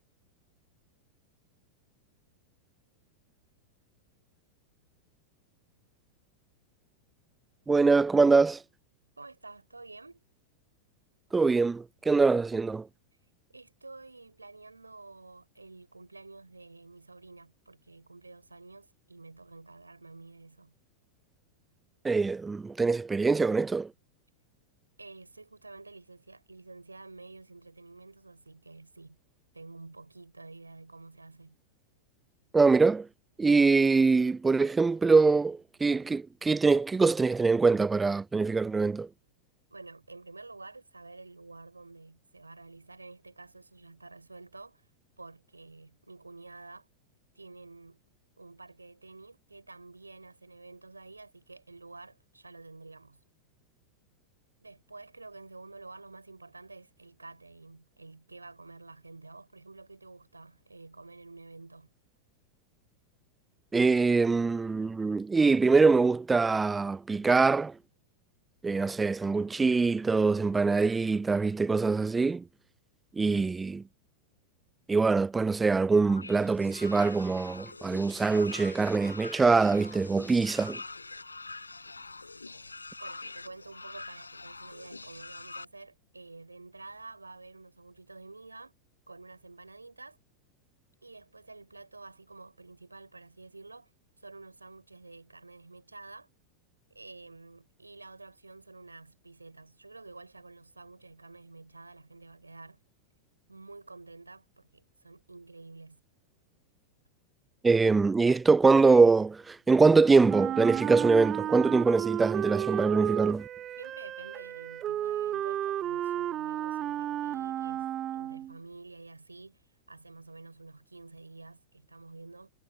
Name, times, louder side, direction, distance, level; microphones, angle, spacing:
voice 1, 7.7-8.6 11.3-12.9 22.0-23.9 32.5-33.1 33.4-39.1 63.7-67.8 68.6-72.4 73.2-73.8 74.9-80.8 107.6-113.4, right 4 dB, 10° right, 0.4 m, -23 dB
voice 2, 9.2-10.2 13.5-20.7 25.0-29.2 29.5-31.6 39.7-44.8 45.2-46.9 47.3-48.0 48.4-53.2 54.6-61.9 83.0-88.7 89.1-90.2 91.0-93.9 94.2-96.3 96.9-102.8 103.5-106.0 113.8-122.5, right 3 dB, 80° right, 3.7 m, -49 dB
sound 1, 76.1-85.6, left 3 dB, 80° left, 3.8 m, -44 dB
Wind instrument woodwind instrument, 110.3-118.6, right 11 dB, 30° right, 0.8 m, -33 dB
figure-of-eight pair, 90°, 0 cm